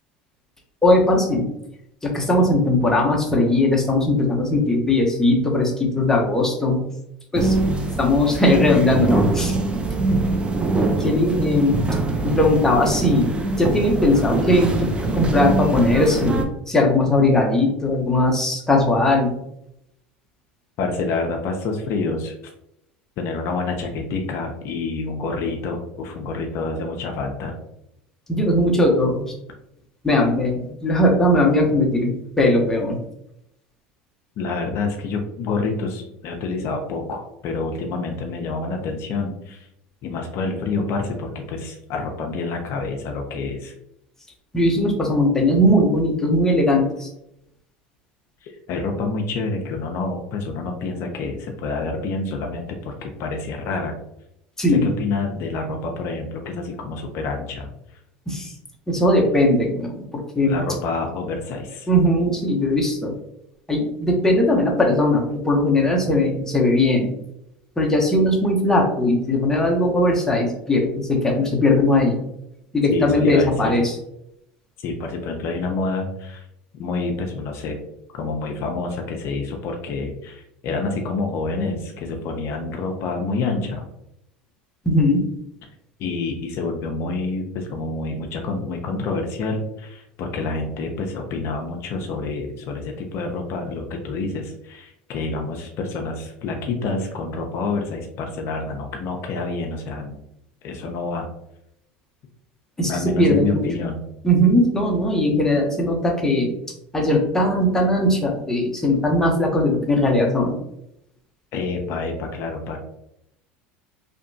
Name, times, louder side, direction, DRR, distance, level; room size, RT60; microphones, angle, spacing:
voice 1, 0.8-1.5 2.0-6.8 7.3-7.6 8.0-9.5 11.0-11.8 12.2-13.2 13.6-19.3 28.3-29.3 30.0-33.0 44.5-47.1 54.6-54.9 58.3-58.5 58.9-60.6 61.9-63.1 63.7-67.1 67.8-72.2 72.7-74.0 84.8-85.2 102.8-103.6 104.2-106.5 106.9-110.5, left 1 dB, 10° left, -1 dB, 0.7 m, -19 dB
sound 1, 7.3-16.5, right 2 dB, 20° right, 0.4 m, -23 dB
voice 2, 20.8-22.4 23.2-27.5 34.4-39.7 40.0-43.7 48.4-54.0 54.7-58.0 60.4-61.9 72.9-73.8 74.8-76.5 76.8-77.8 78.1-83.8 86.0-100.2 100.6-101.3 102.9-104.0 111.5-112.8, left 3 dB, 55° left, 2 dB, 0.4 m, -27 dB
2.8 x 2.1 x 2.6 m, 0.80 s
hypercardioid pair, 85°, 5 cm